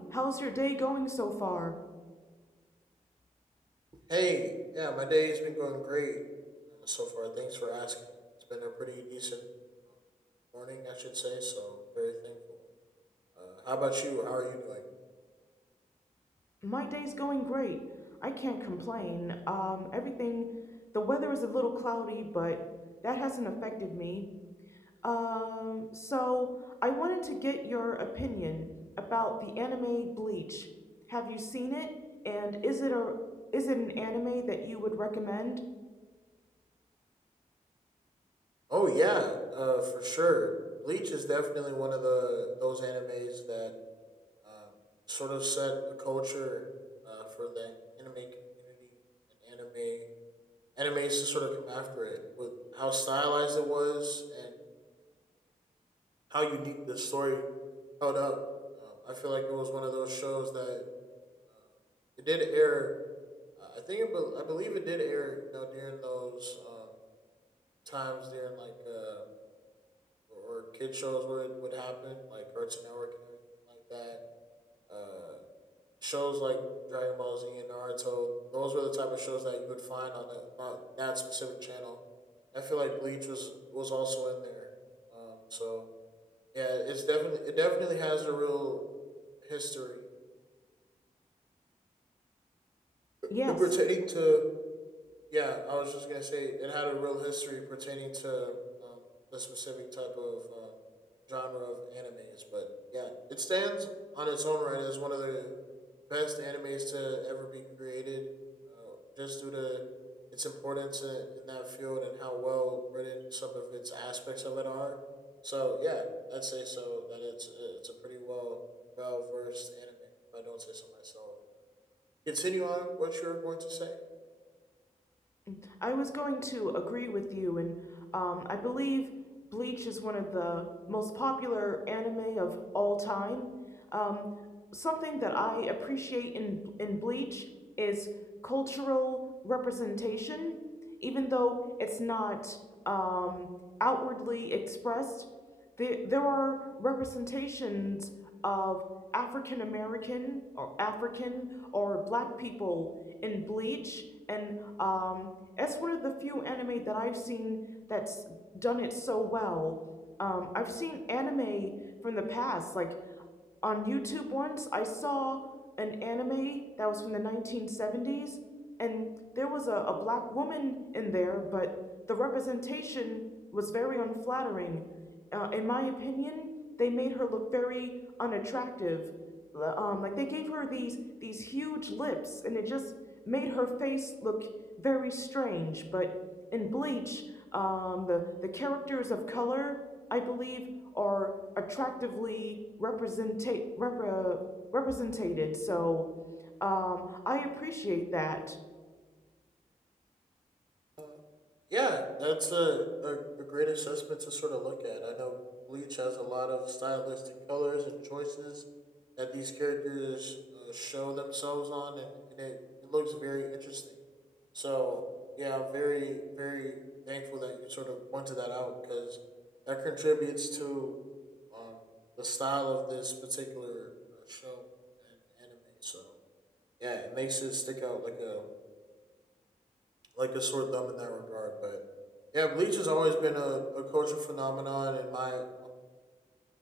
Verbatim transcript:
How's your day going so far? Hey, yeah, my day's been going great uh, so far. Thanks for asking. It's been a pretty decent morning, I should say, so very thankful. Uh, how about you? How are you doing? My day's going great. I can't complain. Um, everything, the weather is a little cloudy, but that hasn't affected me. Um, so I wanted to get your opinion about the anime Bleach. Have you seen it? And is it a is it an anime that you would recommend? Oh yeah, uh, for sure. Bleach is definitely one of the those animes that um, sort of set a culture uh, for the anime community and anime animes to sort of come after it with how stylized it was and how unique the story held up. Um, I feel like it was one of those shows that uh, it did air. Uh, I think it, bel- I believe it did air, you know, during those um, times during like uh, or, or kid shows would would happen, like Cartoon Network and everything like that. Uh, Shows like Dragon Ball Z and Naruto, those were the type of shows that you would find on, the, on that specific channel. I feel like Bleach was was also in there. Um, so yeah, it's definitely it definitely has a real history Yes. pertaining to. Yeah, I was just gonna say it had a real history pertaining to um, the specific type of um, genre of animes. But yeah, it stands on its own right as one of the best animes to ever be created, uh, just due to its importance in, in that field and how well written some of its aspects of it are. So yeah, I'd say so that it's it's a pretty well well versed anime. If I don't say so myself. Continue on what you were going to say. I was going to agree with you, and um, I believe Bleach is one of the most popular anime of all time. Um, something that I appreciate in in Bleach is cultural representation, even though it's not um, outwardly expressed. There, there are representations of African American or African or Black people in Bleach, and um, it's one of the few anime that I've seen that's done it so well. Um, I've seen anime from the past, like on YouTube once, I saw an anime that was from the nineteen seventies, and there was a, a black woman in there, but the representation was very unflattering. Uh, in my opinion, they made her look very unattractive. Um, like they gave her these these huge lips, and it just made her face look very strange. But in Bleach, um, the the characters of color, I believe, are attractively representate repre, represented. So um, I appreciate that. Yeah, that's a, a, a great assessment to sort of look at. I know Bleach has a lot of stylistic colors and choices that these characters uh, show themselves on, and, and it, it looks very interesting. So, yeah, I'm very, very thankful that you sort of pointed that out because that contributes to um, the style of this particular uh, show and anime. So, yeah, it makes it stick out like a like a sore thumb in that regard. But yeah, Bleach has always been a, a cultural phenomenon in my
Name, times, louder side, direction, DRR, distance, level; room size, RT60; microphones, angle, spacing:
voice 1, 0.0-1.7 16.6-17.8 18.2-20.5 20.9-22.6 23.0-24.3 25.0-28.7 29.0-30.7 31.1-31.9 32.2-33.2 33.5-35.6 93.3-93.6 125.5-127.8 128.1-129.1 129.5-133.5 133.9-134.3 134.7-137.5 137.8-138.1 138.4-140.6 141.0-142.6 142.9-143.5 143.8-145.2 145.8-148.1 148.4-148.8 149.1-152.9 153.2-154.0 154.3-155.3 155.6-157.6 157.9-158.2 158.6-159.8 160.2-161.7 162.0-162.9 163.6-165.5 165.8-168.4 168.8-169.1 169.4-171.7 172.1-173.2 173.5-174.8 175.3-176.5 176.8-177.9 178.2-179.1 179.5-182.9 183.3-184.5 184.8-186.1 186.5-189.8 190.1-190.6 190.9-194.4 194.7-196.1 196.6-198.6, left 1 dB, 20° left, 5 dB, 0.4 m, -33 dB
voice 2, 4.1-6.2 6.8-8.1 8.5-9.4 10.5-12.4 13.4-14.8 38.7-40.5 40.8-43.7 44.4-44.7 45.1-46.6 47.0-48.3 48.7-48.9 49.4-50.0 50.8-54.5 56.3-57.4 58.0-58.4 58.8-60.9 62.2-62.9 63.6-66.9 67.9-69.2 70.3-73.4 73.7-74.2 74.9-75.4 76.0-76.6 76.9-82.0 82.5-84.7 85.1-85.9 86.5-88.8 89.4-90.0 93.5-94.4 95.3-98.5 98.8-99.0 99.3-100.7 101.3-102.6 102.9-105.5 106.1-108.2 108.7-109.8 110.3-114.9 115.4-118.6 119.0-121.3 122.3-124.0 201.0-201.2 201.7-205.4 205.7-208.6 209.2-212.6 212.8-213.9 214.5-215.0 215.4-216.8 217.1-219.2 219.7-220.9 221.5-221.8 222.2-224.6 225.0-225.6 225.8-226.1 226.8-228.4 230.2-231.8 232.3-235.7, right 1 dB, 30° right, 6 dB, 0.5 m, -34 dB
5.0 x 2.7 x 3.6 m, 1.5 s
cardioid pair, 40°, 14 cm